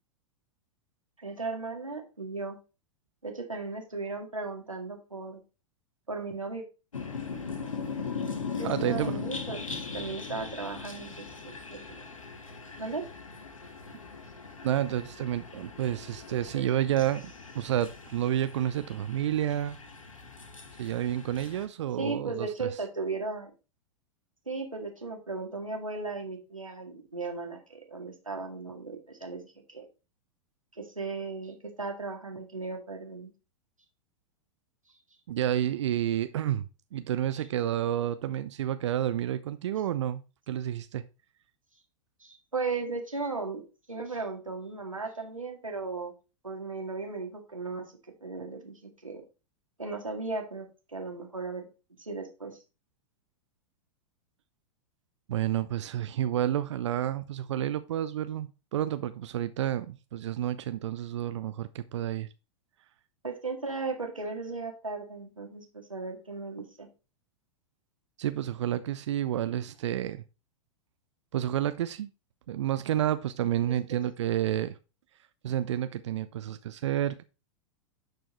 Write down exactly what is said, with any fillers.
mi otra hermana y yo. De hecho, también me estuvieron preguntando por, por mi novio. Yo Ah, también estaba te... dormida, pues, también estaba trabajando, entonces, este, ¿vale? No, entonces también, pues, este, se lleva ya, o sea, ¿tu novio ya conoce a tu familia? ¿Se lleva bien con ellos Sí, o pues de dos, hecho hasta tres? tuvieron, sí, pues de hecho me preguntó mi abuela y mi tía y mi hermana que dónde estaba mi novio y pues ya les dije que, que sé que estaba trabajando y que no iba a poder venir. Ya, y, y, y tu novio se quedó también, ¿se iba a quedar a dormir hoy contigo o no? ¿Qué les dijiste? Pues de hecho sí me preguntó mi mamá también, pero pues mi novio me dijo que no, así que pues yo les dije que, que no sabía, pero pues, que a lo mejor a ver si después. Bueno, pues eh, igual ojalá, pues ojalá y lo puedas verlo pronto, porque pues ahorita pues ya es noche, entonces dudo lo mejor que pueda ir. Pues quién sabe, porque a veces llega tarde, entonces pues a ver qué me dice. Sí, pues ojalá que sí, igual este, pues ojalá que sí. Más que nada, pues también Pues, entiendo pues, que, pues entiendo que tenía cosas que hacer,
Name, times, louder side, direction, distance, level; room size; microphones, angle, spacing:
voice 1, 1.2-2.6 3.2-5.4 6.1-6.6 8.6-12.1 12.8-13.0 16.5-16.7 22.0-23.5 24.5-29.9 30.7-33.3 37.3-37.4 42.2-46.1 46.4-47.9 48.2-49.2 49.8-51.7 52.0-52.5 63.2-66.9 73.7-74.0, right 3 dB, 90° right, 1.9 m, -36 dB
sound 1, 6.9-21.7, left 5 dB, 80° left, 1.3 m, -40 dB
voice 2, 8.6-9.2 14.6-19.8 20.8-22.7 35.3-41.0 55.3-62.3 68.2-70.2 71.3-72.1 72.5-74.8 75.4-77.2, right 11 dB, 60° right, 0.6 m, -30 dB
10.5 x 4.6 x 3.1 m
figure-of-eight pair, 95°, 17 cm